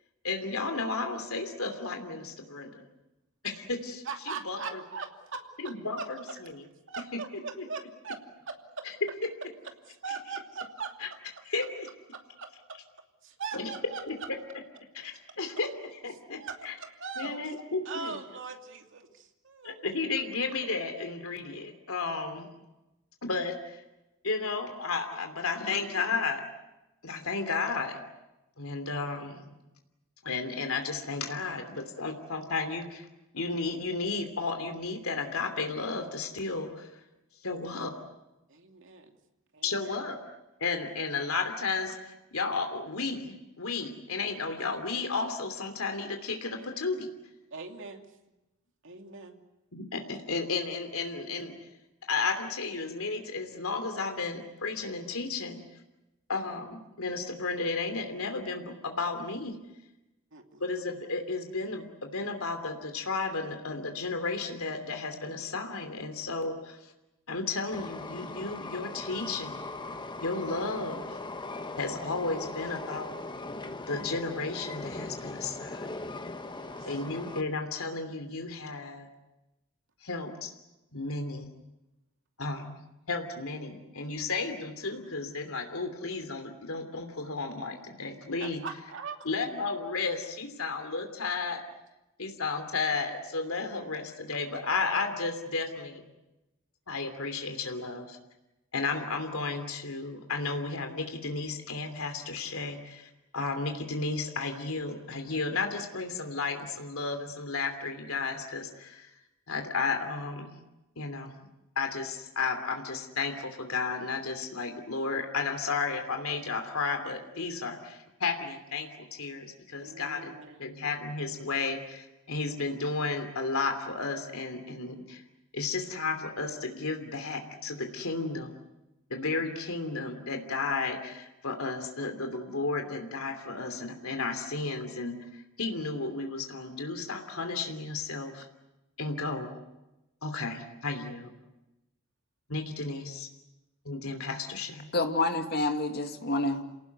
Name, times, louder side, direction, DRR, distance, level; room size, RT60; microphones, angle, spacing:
voice 1, 0.2-2.8 3.4-4.8 5.6-6.6 7.3-7.7 11.5-11.9 13.5-13.7 14.1-14.2 14.9-15.7 16.0-16.7 17.2-18.2 19.6-22.5 23.2-23.8 24.2-26.4 27.0-27.9 28.6-29.5 30.2-33.1 33.3-36.9 37.4-37.9 39.6-40.2 40.6-47.1 49.7-51.5 52.1-55.6 56.3-59.6 60.6-66.8 67.3-69.6 70.2-71.0 71.8-73.1 73.9-76.0 76.9-79.1 80.0-80.5 80.9-81.5 82.4-82.8 83.1-88.6 89.2-91.6 92.2-96.1 96.9-98.2 98.7-109.1 109.5-110.5 111.0-111.4 111.8-120.3 120.6-125.2 125.5-128.6 129.1-138.5 139.0-139.5 140.2-141.3 142.5-143.3 143.8-144.9, left 4 dB, 90° left, 5 dB, 3.0 m, -33 dB
voice 2, 4.0-6.1 6.9-8.2 8.5-8.9 9.8-11.2 12.1-12.8 13.2-14.0 16.3-17.4 17.8-19.9 20.2-20.3 38.5-39.2 39.5-40.0 41.9-42.0 47.5-48.0 48.8-49.4 60.3-60.6 76.5-77.0 88.4-89.3 119.8-120.7 146.4-146.6, right 4 dB, 65° right, 5 dB, 2.8 m, -41 dB
Train, 67.7-77.4, left 2 dB, 20° left, 1.3 m, -39 dB
voice 3, 144.9-146.6, left 2 dB, 50° left, 6 dB, 2.2 m, -28 dB
28.5 x 18.5 x 9.4 m, 0.97 s
head